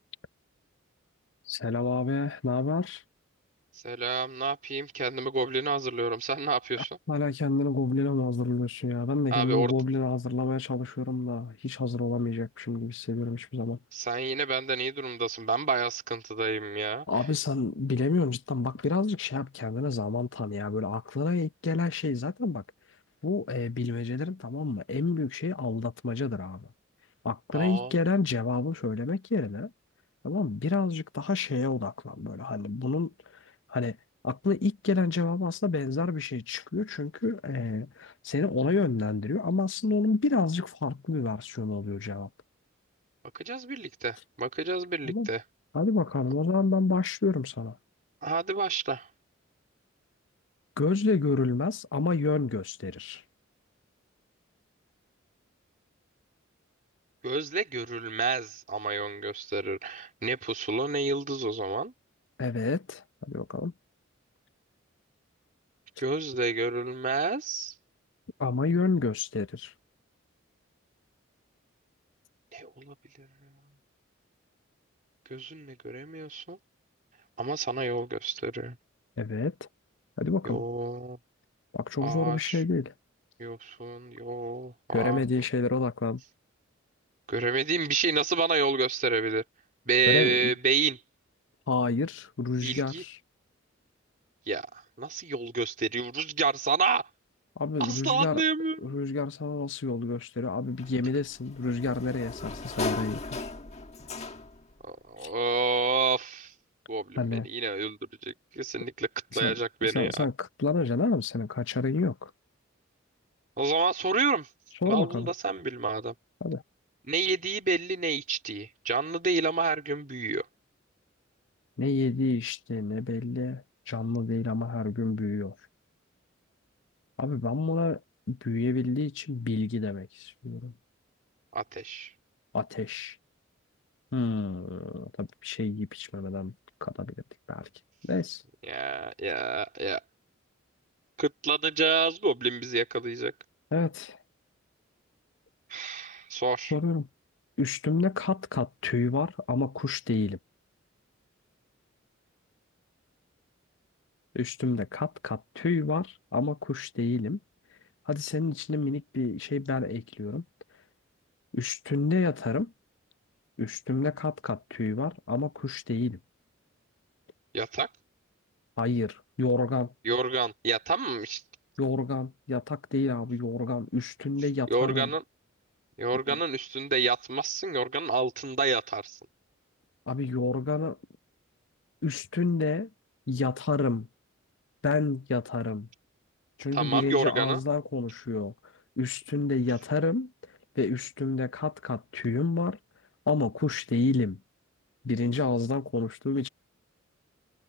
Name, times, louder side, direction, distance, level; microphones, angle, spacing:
voice 1, 1.5-3.0 7.1-13.8 17.1-22.6 23.2-26.7 27.2-29.7 30.2-33.1 33.7-34.0 34.2-42.3 45.0-45.3 45.7-47.8 50.8-53.2 62.4-63.7 68.4-69.7 79.2-79.7 80.2-80.6 81.7-82.9 84.9-86.2 90.0-90.5 91.7-93.2 97.6-98.4 98.8-103.5 105.2-105.3 107.2-107.5 109.3-109.6 109.8-112.3 114.8-115.3 116.4-116.6 121.8-125.5 127.2-128.0 128.3-130.7 132.5-133.2 134.1-136.5 136.8-137.1 137.5-137.7 138.0-138.4 143.7-144.2 146.7-147.1 147.6-150.4 154.3-157.4 158.1-160.4 161.5-162.7 163.6-166.2 168.8-169.9 171.8-175.1 176.3-176.4 180.1-181.0 182.0-182.9 183.3-184.1 184.8-185.9 186.6-188.5 189.0-190.3 190.8-192.8 193.3-194.4 195.0-196.5, left 4 dB, 65° left, 0.7 m, -29 dB
voice 2, 3.8-6.9 9.3-9.7 13.9-17.1 27.5-27.9 43.3-45.4 48.2-49.1 57.2-61.9 66.0-67.7 72.5-73.3 75.3-76.6 77.4-78.8 80.5-81.2 82.0-82.6 83.4-85.2 87.3-89.4 89.9-91.0 92.6-93.0 94.5-97.1 97.8-98.8 104.8-106.5 106.9-110.3 113.6-114.5 114.9-116.1 117.1-120.5 131.5-132.1 138.7-140.0 141.2-143.3 145.7-146.7 167.5-167.9 170.1-171.4 174.7-175.2 176.0-179.2 186.7-187.6, right 4 dB, 40° right, 3.5 m, -29 dB
Sliding door, 100.8-104.7, left 3 dB, 35° left, 1.5 m, -37 dB
head